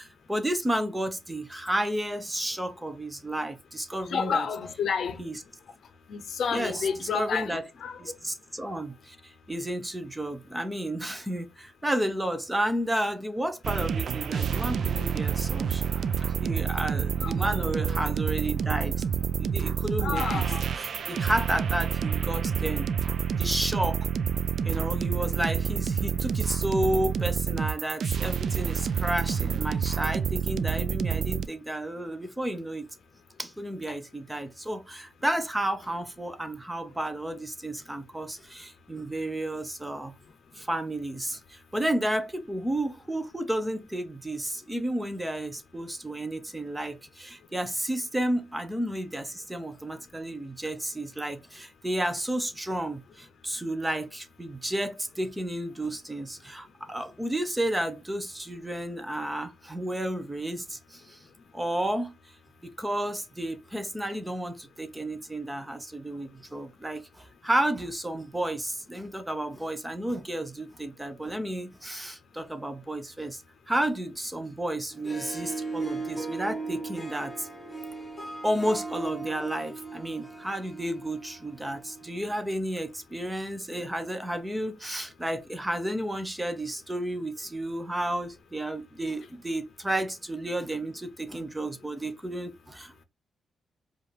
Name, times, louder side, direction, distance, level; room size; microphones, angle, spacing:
voice 1, 0.0-4.5 5.2-5.3 6.5-7.6 8.0-19.0 19.4-20.2 20.8-22.9 23.4-24.1 24.6-32.9 33.4-40.1 40.5-61.2 61.5-62.1 62.6-77.5 78.4-93.0, right 1 dB, 10° right, 0.6 m, -32 dB
voice 2, 4.1-5.2 6.1-8.0 8.7-8.8 17.2-18.1 20.0-20.6, left 6 dB, 60° left, 0.7 m, -30 dB
sound 1, 13.6-31.5, right 7 dB, 55° right, 0.3 m, -28 dB
Harp, 74.9-82.3, right 3 dB, 10° left, 1.4 m, -38 dB
4.8 x 2.5 x 3.2 m
cardioid pair, 140°, 0 cm